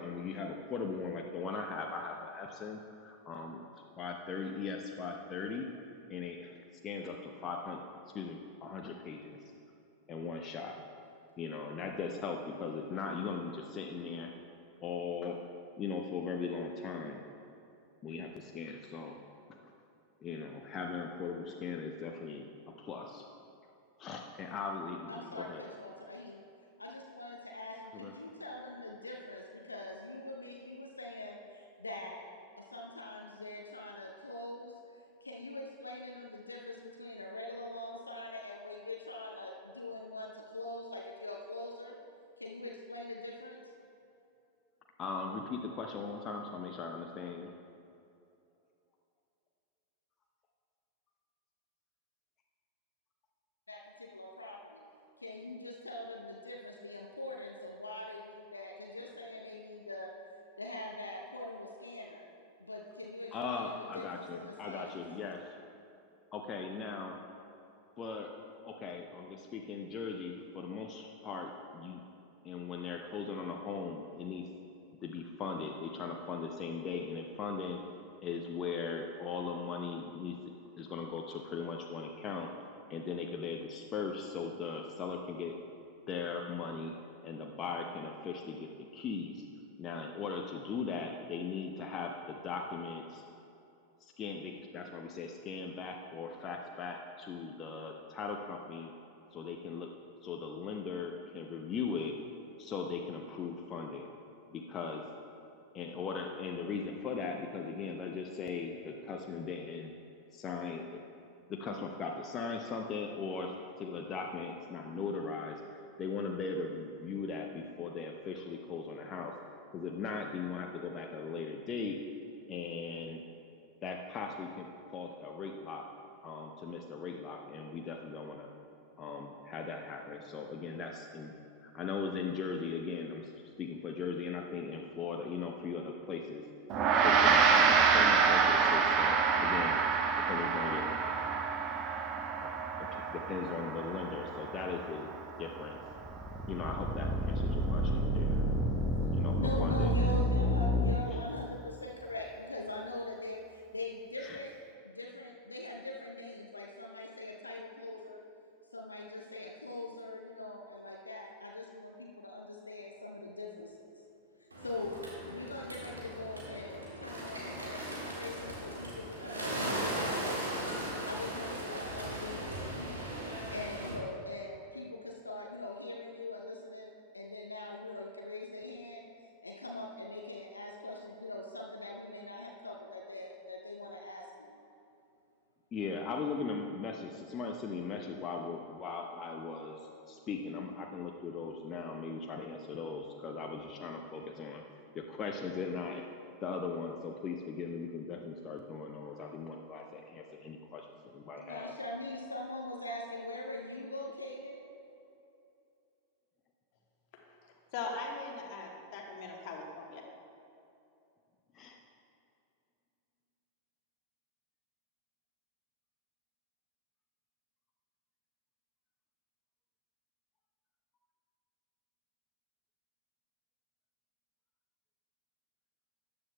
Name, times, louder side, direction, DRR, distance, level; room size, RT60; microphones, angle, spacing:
voice 1, 0.0-3.6 4.0-7.8 8.1-9.6 10.1-10.8 11.4-14.3 14.8-15.4 15.8-17.2 18.0-19.6 20.2-22.5 22.8-23.2 24.0-25.6 27.9-28.1 45.0-47.5 63.3-65.6 66.3-67.2 68.0-68.3 68.6-72.0 72.4-74.4 75.0-77.8 78.2-82.5 82.9-85.6 86.1-86.9 87.2-89.4 89.8-93.2 94.0-98.9 99.3-99.9 100.2-102.1 102.6-104.1 104.5-105.0 105.7-109.9 110.3-111.0 111.5-115.6 116.0-119.3 119.7-122.0 122.5-123.2 123.8-125.9 126.2-128.5 129.0-131.3 131.6-133.3 133.6-136.4 137.0-139.8 140.2-140.9 142.0-142.3 142.8-145.1 145.4-145.8 146.5-148.5 149.1-149.9 154.2-154.4 185.7-194.6 194.9-196.0 196.4-201.7 211.5-211.8, left 5 dB, 30° left, 2 dB, 0.6 m, -39 dB
voice 2, 25.1-26.4 26.8-32.2 32.6-34.7 35.2-42.0 42.4-43.6 53.7-54.8 55.2-60.1 60.6-62.3 62.6-65.0 149.4-154.6 154.8-158.2 158.7-163.9 164.6-165.0 165.3-173.0 173.5-179.1 179.4-184.5 201.4-204.6, left 2 dB, 80° left, 1 dB, 0.6 m, -42 dB
Gong, 136.7-146.2, right 5 dB, 35° right, 0.7 m, -28 dB
scifi sweep b, 145.9-151.0, equal, 5° left, 1.0 m, -29 dB
Bird, 164.5-173.9, right 1 dB, 75° right, 1.8 m, -38 dB
voice 3, 207.7-210.0, left 4 dB, 45° left, 1 dB, 1.3 m, -40 dB
13.5 x 9.6 x 2.2 m, 2.7 s
figure-of-eight pair, 90°, 0 cm